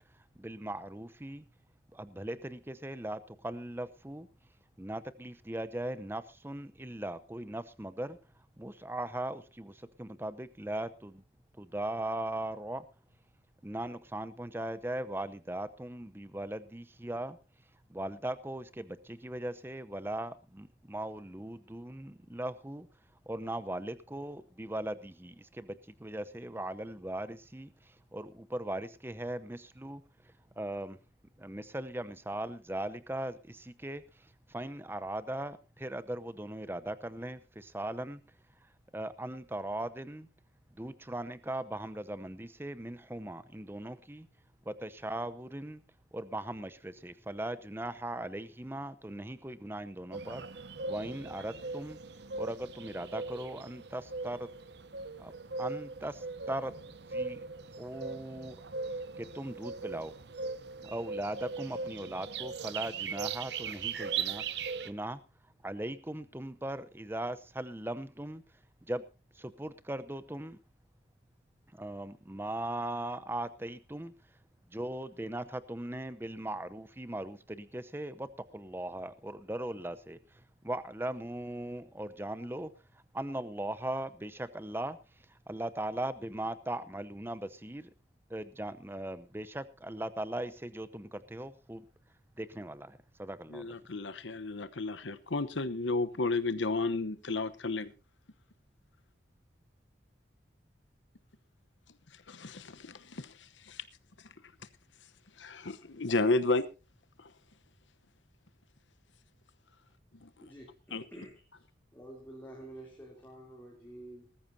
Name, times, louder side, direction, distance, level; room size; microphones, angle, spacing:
voice 1, 0.4-1.4 1.9-4.3 4.8-8.2 8.6-11.2 11.6-12.8 13.6-17.4 17.9-22.9 23.3-27.7 28.1-30.0 30.6-31.0 31.4-34.0 34.5-38.2 38.9-40.3 40.8-44.3 44.7-45.8 46.1-50.5 50.9-52.0 52.4-54.5 55.2-55.3 55.6-56.8 57.1-57.4 57.8-58.6 59.2-60.1 60.8-64.4 64.8-65.2 65.6-68.4 68.9-69.0 69.4-70.6 71.8-74.1 74.7-80.2 80.6-82.7 83.1-85.0 85.5-87.9 88.3-91.8 92.4-93.8, right 1 dB, 10° right, 0.7 m, -39 dB
sound 1, 50.1-64.9, right 5 dB, 60° right, 0.9 m, -39 dB
voice 2, 93.5-97.9 102.3-103.3 103.7-103.8 105.4-106.6 110.2-110.3 110.9-111.0, left 3 dB, 75° left, 1.0 m, -32 dB
voice 3, 110.4-111.7 111.9-114.4, right 1 dB, 10° left, 3.2 m, -49 dB
19.5 x 14.5 x 2.8 m
head